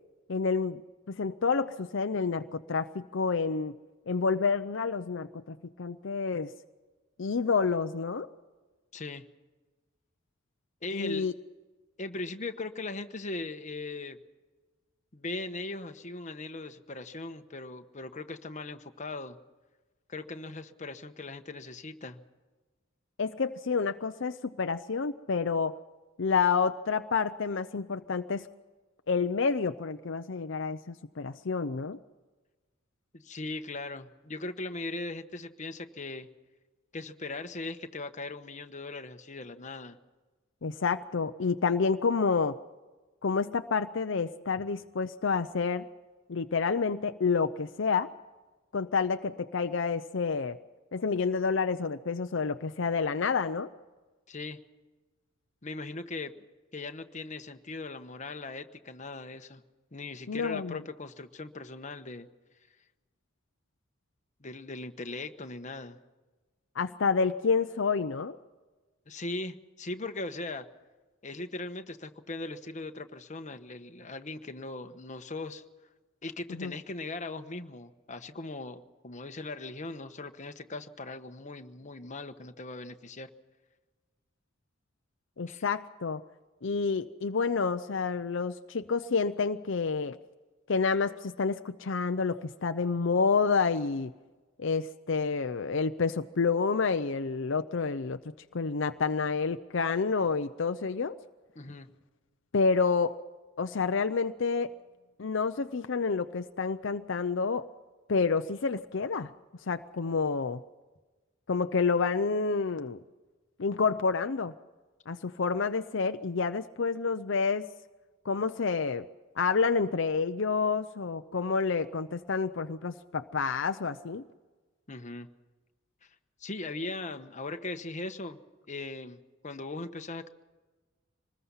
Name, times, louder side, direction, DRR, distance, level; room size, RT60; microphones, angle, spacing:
voice 1, 0.3-0.8 1.1-3.7 4.1-6.5 7.2-8.3 10.9-11.3 23.2-25.8 26.2-28.5 29.1-32.0 40.6-42.6 43.2-45.8 46.3-48.1 48.7-50.6 50.9-53.7 60.3-60.8 66.8-68.4 76.6-76.7 85.4-86.2 86.6-90.2 90.7-94.1 94.6-98.2 98.5-101.2 102.5-103.2 103.6-104.7 105.2-107.7 108.1-109.3 109.7-110.6 111.5-113.0 113.6-114.5 115.1-117.7 118.2-119.1 119.4-124.2, left 5 dB, 70° left, 9 dB, 0.6 m, -29 dB
voice 2, 8.9-9.2 10.8-11.3 12.0-14.2 15.1-19.4 20.1-22.2 33.1-36.3 36.9-40.0 54.3-54.6 55.6-56.3 56.7-59.6 59.9-62.3 64.4-66.0 69.1-70.7 71.2-75.6 76.2-83.3 85.5-85.6 101.5-101.9 124.9-125.3 126.4-128.4 128.7-130.3, left 2 dB, 40° left, 7 dB, 1.1 m, -39 dB
25.0 x 20.5 x 5.6 m, 1.2 s
head